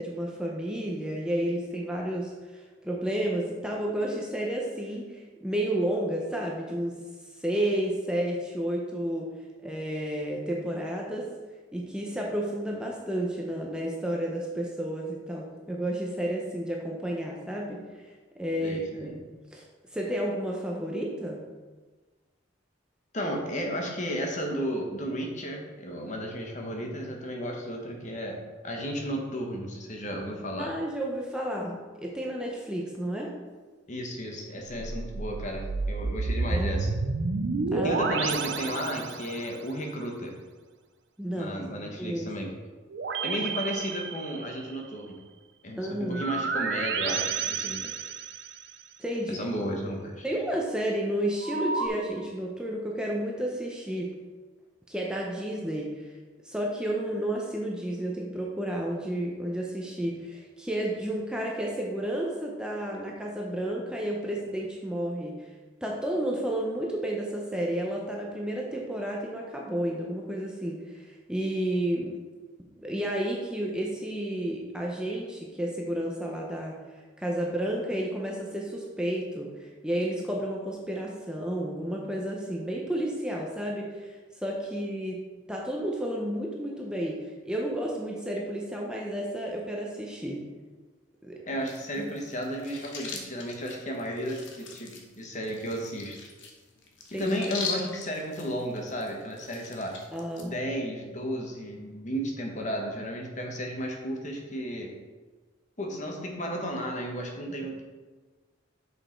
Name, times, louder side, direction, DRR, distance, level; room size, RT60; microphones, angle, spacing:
voice 1, 0.0-7.0 7.4-9.3 9.6-11.3 11.7-17.8 18.4-19.1 19.5-19.6 19.9-21.4 30.6-33.3 36.5-36.7 37.7-38.0 41.2-41.6 42.0-42.3 45.8-46.2 49.0-49.4 50.2-54.1 54.9-56.1 56.4-65.4 65.8-72.1 72.8-76.8 77.2-84.2 84.4-85.2 85.5-87.2 87.4-90.4 91.2-91.4 91.9-92.1 97.1-97.3 100.1-100.5, right 1 dB, 5° right, -2 dB, 0.7 m, -31 dB
voice 2, 18.6-19.2 23.1-28.4 28.6-30.8 33.9-36.9 37.7-40.4 41.3-42.5 43.2-45.2 45.6-48.1 49.3-50.2 91.5-96.2 97.1-100.0 100.4-104.9 105.8-107.8, equal, 40° left, 1 dB, 1.1 m, -33 dB
sound 1, 34.5-39.6 42.9-44.7 46.1-48.7 51.4-51.9, right 4 dB, 60° right, 0.5 m, -30 dB
sound 2, 91.6-100.5, left 4 dB, 70° left, 1.0 m, -41 dB
6.4 x 5.0 x 4.5 m, 1.3 s
head